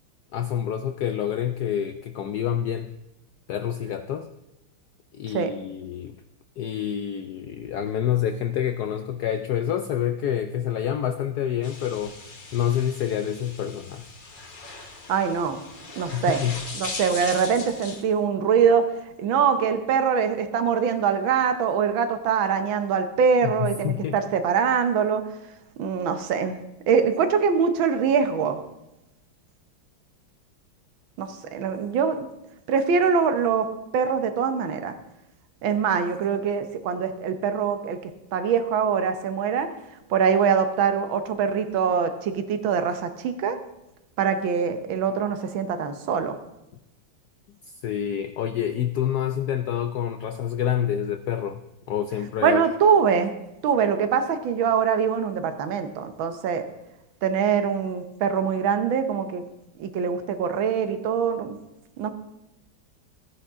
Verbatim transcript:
asombroso que logren que, que convivan bien perros y gatos. Sí. Y, y al menos de gente que conozco que ha hecho eso, se ve que, que se la llevan bastante bien, pero no sé si sería de esas personas. Ay, no, no sé, no sé, porque de repente sentís un ruido, no, que el perro le está mordiendo al gato o el gato está arañando al perro y tenés que estar separándolo, no sé. Eh, encuentro que es mucho el riesgo, no sé, yo prefiero los, los perros de todas maneras. Es más, yo creo que cuando el perro, el que está viejo ahora, se muera, por ahí voy a adoptar otro perrito chiquitito de raza chica para que el otro no se sienta tan solo. Sí, oye, ¿y tú no has intentado con razas grandes de perro? ¿O siempre...? Bueno, tuve, tuve. Lo que pasa es que yo ahora vivo en un departamento, entonces tener un perro muy grande como que, y que le guste correr y todo, no.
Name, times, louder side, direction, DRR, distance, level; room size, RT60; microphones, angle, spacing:
voice 1, 0.3-2.9 3.5-4.3 5.1-6.2 6.6-12.2 12.5-14.1 16.1-16.6 23.4-24.2 47.8-52.7, left 10 dB, 80° left, 9 dB, 0.9 m, -27 dB
sound 1, 11.6-18.0, left 3 dB, 35° left, 0.9 m, -39 dB
voice 2, 15.1-15.6 16.0-16.4 16.7-18.9 19.2-25.2 25.8-26.6 26.9-28.6 31.2-32.3 32.7-33.7 33.9-34.9 35.6-38.0 38.3-39.7 40.1-43.6 44.2-46.3 52.4-53.3 53.6-56.6 57.2-59.4 59.8-61.5 62.0-62.1, right 6 dB, 75° right, 9 dB, 1.7 m, -23 dB
14.5 x 9.8 x 3.6 m, 0.93 s
omnidirectional pair, 2.2 m